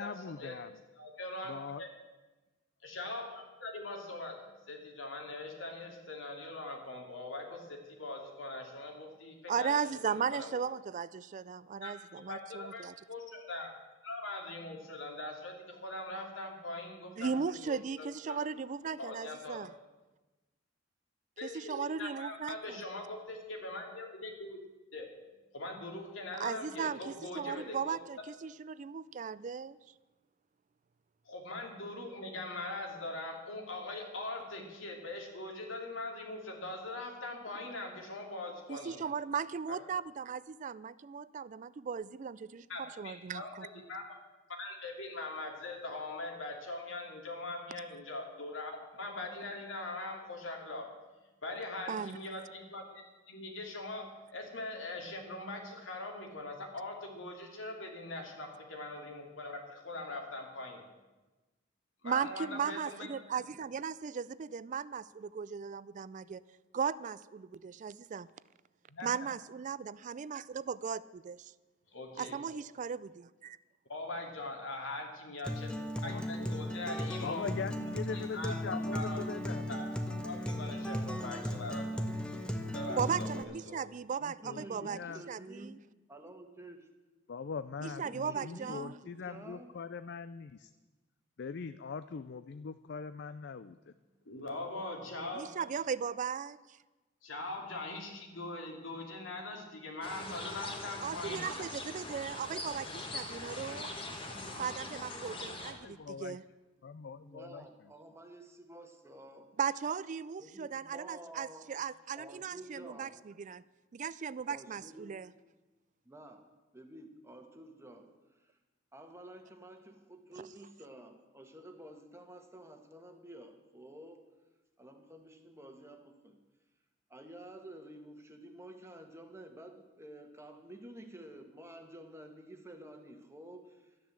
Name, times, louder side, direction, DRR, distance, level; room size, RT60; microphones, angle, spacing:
voice 1, 0.0-0.8 1.5-1.8 75.6-76.5 77.2-79.7 84.2-85.3 87.3-90.7 91.4-93.9 105.7-106.4 106.8-107.9, left 5 dB, 60° left, 13 dB, 0.4 m, -42 dB
voice 2, 1.0-1.5 1.8-1.9 2.8-4.4 4.7-9.7 10.1-10.5 11.8-11.9 12.3-13.7 14.0-18.4 19.0-19.6 21.4-24.6 24.9-25.1 25.5-28.0 31.3-39.0 39.7-39.8 42.7-43.5 43.9-44.0 44.6-50.9 51.4-54.1 54.3-60.8 62.0-63.1 68.9-69.1 71.9-72.3 73.9-75.7 76.0-77.5 78.1-79.2 79.7-82.0 82.7-83.4 83.7-83.8 94.2-95.5 97.2-101.6, left 2 dB, 90° left, 1 dB, 2.8 m, -42 dB
voice 3, 9.5-12.9 17.2-19.7 21.4-22.8 26.4-29.8 38.7-43.7 51.9-52.2 62.0-66.4 66.7-68.3 69.0-71.5 72.2-73.6 83.0-85.0 85.3-85.8 87.8-89.0 95.3-96.6 101.0-103.9 104.6-106.4 109.6-113.6 113.9-115.3, right 6 dB, 40° right, 18 dB, 0.4 m, -37 dB
Acoustic guitar, 75.4-83.4, equal, 5° left, 1.0 m, -36 dB
voice 4, 84.1-85.8 86.1-86.9 87.8-89.7 107.2-109.5 110.4-111.7 112.1-113.2 114.5-115.2 116.0-116.4 116.7-118.5 118.9-124.2 124.8-126.4 127.1-134.0, right 1 dB, 15° right, 5 dB, 1.3 m, -51 dB
sound 1, 100.0-105.7, left 2 dB, 25° left, 1.7 m, -42 dB
12.5 x 10.5 x 7.4 m, 1.2 s
head